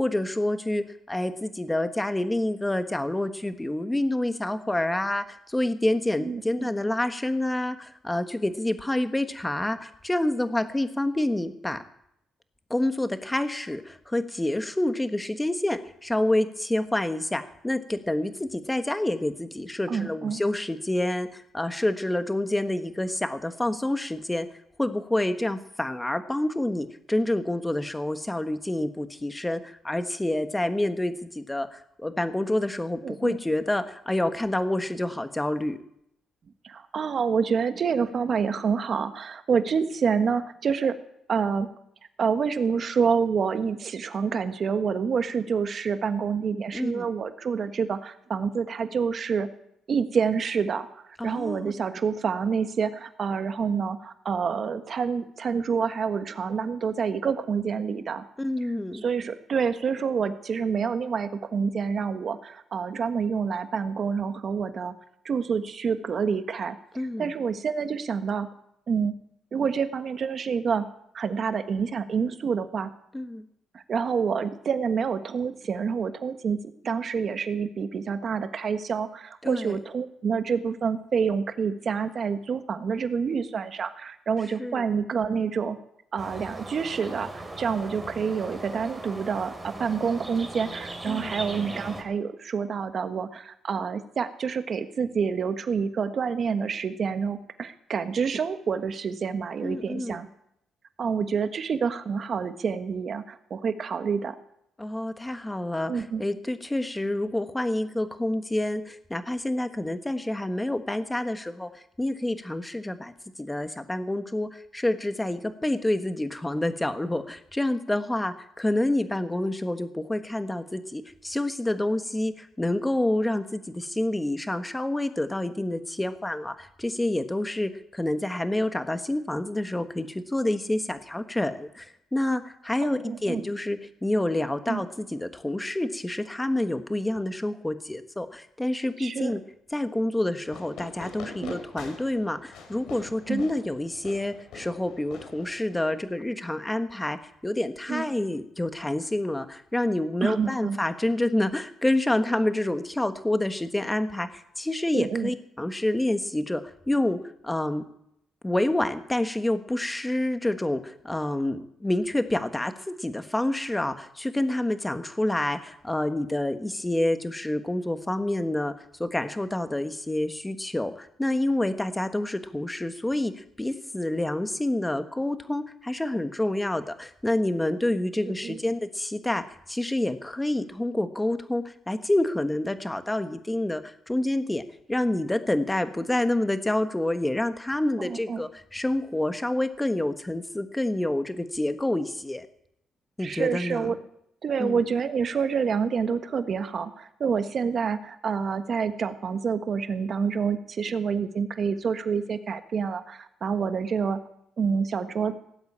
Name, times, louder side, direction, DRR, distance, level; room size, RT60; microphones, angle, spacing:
voice 1, 0.0-11.8 12.7-24.5 24.8-35.8 46.7-47.1 51.2-51.7 58.4-59.0 66.9-67.3 73.1-73.4 79.4-79.7 84.6-84.9 91.0-91.4 99.6-100.2 104.8-113.1 113.4-139.4 139.7-147.2 147.4-157.2 157.4-157.8 158.4-168.7 169.0-184.6 184.9-192.4 193.2-193.9 194.6-194.8, left 1 dB, 10° left, 9 dB, 1.4 m, -28 dB
voice 2, 6.2-6.7 19.9-20.4 33.0-33.4 36.6-40.9 41.3-41.7 42.2-49.5 49.9-58.2 59.0-64.9 65.2-66.8 67.2-68.5 68.9-69.1 69.5-70.9 71.1-72.9 73.7-85.8 86.1-100.3 101.0-104.3 105.9-106.2 132.8-133.4 134.7-134.8 139.0-139.4 141.4-141.6 143.3-143.4 147.9-148.1 150.2-150.8 154.9-155.3 178.3-178.6 188.0-188.4 193.2-194.0 194.4-204.2 204.6-205.4, right 6 dB, 50° right, 10 dB, 1.4 m, -27 dB
sound 1, 86.2-92.0, right 2 dB, 20° right, 3.7 m, -38 dB
Fireworks, 140.5-146.0, left 4 dB, 85° left, 3.6 m, -44 dB
18.5 x 8.0 x 8.7 m, 0.76 s
cardioid pair, 90°, 0 cm